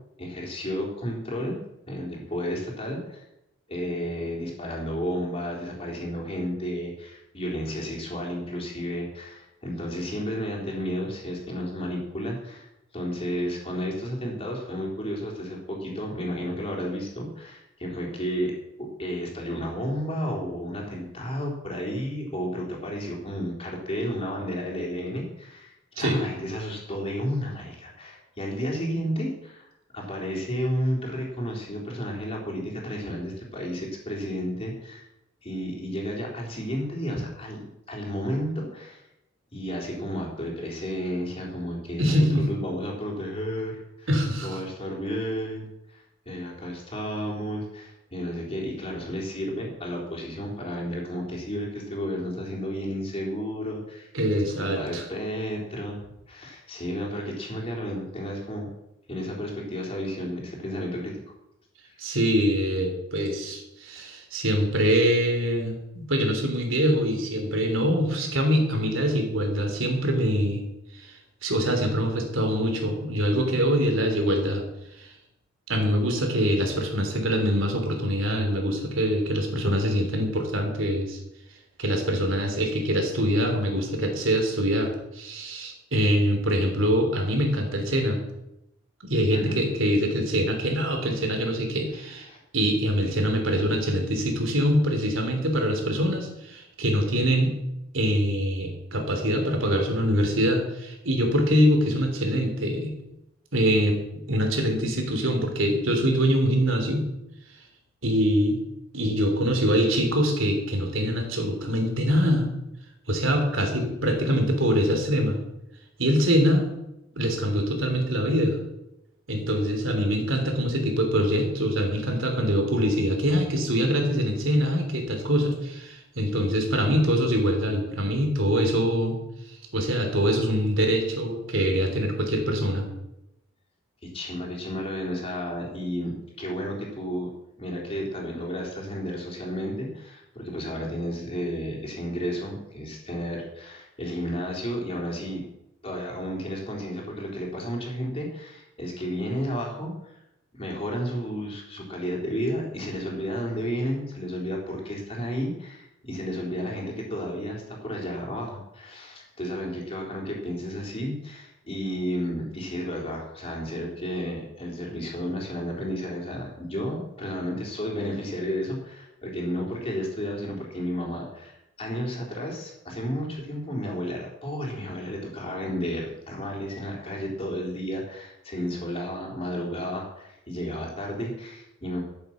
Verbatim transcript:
ejerció control en el poder estatal, eh, disparando bombas, desapareciendo gente, violencia sexual inclusive. Entonces siempre es mediante el miedo, si es que nos manipulan. Entonces, cuando hay estos atentados fue muy curioso hasta hace poquito, me imagino que lo habrás visto, que fue que eh, estalló una bomba o hubo un atentado por ahí, o creo que apareció como un cartel, una bandera del E L N, y claro, la Sí, gente se asustó de una, marica. Y al día siguiente aparece un reconocido personaje de la política tradicional de este país, expresidente, y, y llega ya al siguiente día, o sea, al, al momento, y hace como acto de presencia, como que nosotros los vamos a proteger, todo va a estar bien, eh, acá estamos, y no sé qué, y claro, eso le sirve a la oposición para vender como que sí, ve que este gobierno está siendo bien inseguro, que esto lo exacto. es Petro. Sí, no, pero qué chima que lo tengas como en esa perspectiva, esa visión, ese pensamiento crítico. Sí, eh, pues siempre, pues yo no soy muy viejo y siempre no, pues es que a mí, a mí la desigualdad siempre me, sí, o sea, siempre me ha afectado mucho. Yo algo que odio es la desigualdad. A mí me gusta que las personas tengan las mismas oportunidades, me gusta que, que las personas se sientan importantes, que las personas, el que quiera estudiar, me gusta que acceda a estudiar. Eh, por ejemplo, a mí me encanta el SENA y hay gente Ujú. que, que dice que el SENA, que no, que el SENA yo no sé qué. Y, y a mí el SENA me parece una excelente institución precisamente para las personas que no tienen eh, capacidad para pagarse una universidad. ¿Y yo por qué digo que es una excelente, eh, una excelente institución? Porque yo soy dueño de un gimnasio y, y yo conocí ahí chicos que, que no tenían absolutamente nada. O sea, casi prácticamente pobreza extrema. Y el SENA les cambió totalmente la vida. Entonces, a mí me encanta como ese tipo de proyectos, a mí me encanta cuando veo publicidad, que, ay, que estudia gratis en el SENA, ay, que tal cosas. Entonces, para mí todo eso es igualdad, para mí todo eso, o sea, todo eso es un derecho que debería tener cualquier persona. Qué chimba, qué chimba lo ven, o sea, y qué bueno que tú, mira que también lograste ascender socialmente, porque pues ahora tienes eh, ese ingreso, que es tener el gimnasio, y aún así todavía aún tienes conciencia, porque lo que le pasa a mucha gente es que viene de abajo, mejoran sus- su calidad de vida y se les olvida de dónde vienen, se les olvida por qué están ahí, y se les olvida la gente que todavía está por allá abajo. Entonces, saben que qué bacano que pienses así. Y, y sí es verdad, o sea, en serio que el Servicio Nacional de Aprendizaje, o sea, yo personalmente soy beneficiario de eso, porque no porque haya estudiado, sino porque mi mamá, años atrás, hace mucho tiempo, mi abuela era pobre, mi abuela le tocaba vender tamales en la calle todo el día, se insolaba, madrugaba y llegaba tarde, y me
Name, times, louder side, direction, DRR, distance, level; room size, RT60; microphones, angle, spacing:
voice 1, 0.2-1.6 1.9-3.2 3.7-18.5 18.8-29.7 29.9-35.1 35.4-39.0 39.5-44.1 44.4-54.1 54.4-58.7 59.1-61.1 61.9-62.0 89.3-89.7 91.9-92.4 109.0-109.2 134.0-137.3 137.6-145.4 145.8-150.2 150.5-182.0, equal, 30° left, -2 dB, 3.9 m, -32 dB
voice 2, 42.0-42.4 44.1-44.6 54.1-55.0 62.0-70.6 70.9-71.2 71.4-74.6 75.0-75.1 75.7-81.2 81.8-88.2 89.0-92.3 92.5-97.5 97.9-102.9 103.5-107.1 108.0-108.6 108.9-112.5 113.1-115.4 116.0-116.7 117.1-118.6 119.3-129.1 129.7-132.9, equal, 85° right, 3 dB, 3.3 m, -24 dB
13.5 x 8.6 x 7.3 m, 0.87 s
head